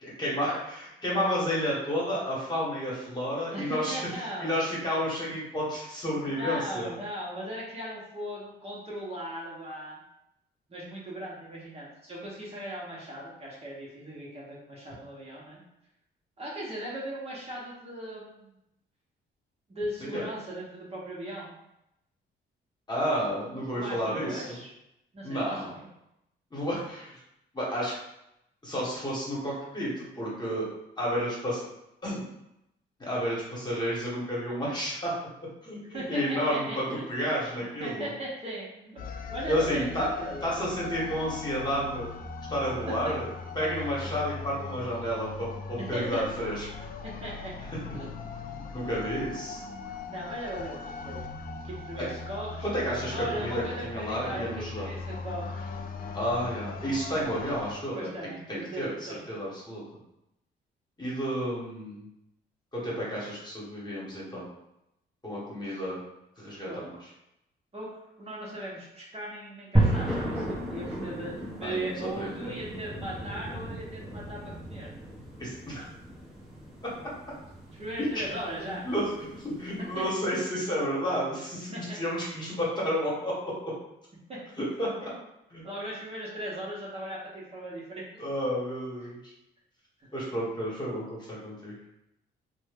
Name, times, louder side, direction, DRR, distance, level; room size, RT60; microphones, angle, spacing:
voice 1, 0.0-6.9 20.1-20.3 22.9-24.6 25.2-25.7 26.5-27.2 27.5-27.9 28.6-30.7 31.0-31.6 32.0-32.2 33.0-35.1 35.6-38.1 39.5-40.1 40.4-42.1 42.5-43.3 43.5-46.9 47.6-47.8 48.7-49.6 52.0-52.1 52.6-54.9 56.1-58.9 59.3-59.8 61.0-62.1 62.7-64.4 65.2-66.0 66.4-66.9 71.6-72.5 75.4-75.8 78.0-78.2 78.5-83.7 84.6-85.1 85.5-85.6 88.2-89.3 90.1-91.7, equal, 20° left, -5 dB, 1.2 m, -31 dB
voice 2, 3.5-4.5 6.2-10.0 10.7-15.6 16.4-18.5 19.7-21.5 23.7-24.7 25.1-25.8 35.9-37.3 37.8-39.0 39.3-40.4 43.0-43.1 44.0-44.1 45.8-46.2 47.0-47.5 47.9-48.1 48.4-48.7 50.1-52.7 53.1-55.7 57.9-59.3 65.6-65.8 66.7-66.8 67.7-67.9 68.2-74.9 77.8-78.8 81.7-82.0 84.3-84.4 85.6-88.0 89.0-89.1, right 1 dB, 30° right, -6 dB, 0.9 m, -38 dB
sound 1, 39.0-57.8, left 4 dB, 45° left, 0.4 m, -39 dB
sound 2, 69.8-80.0, right 1 dB, ahead, 0.8 m, -33 dB
2.7 x 2.1 x 3.4 m, 0.84 s
cardioid pair, 90°, 20 cm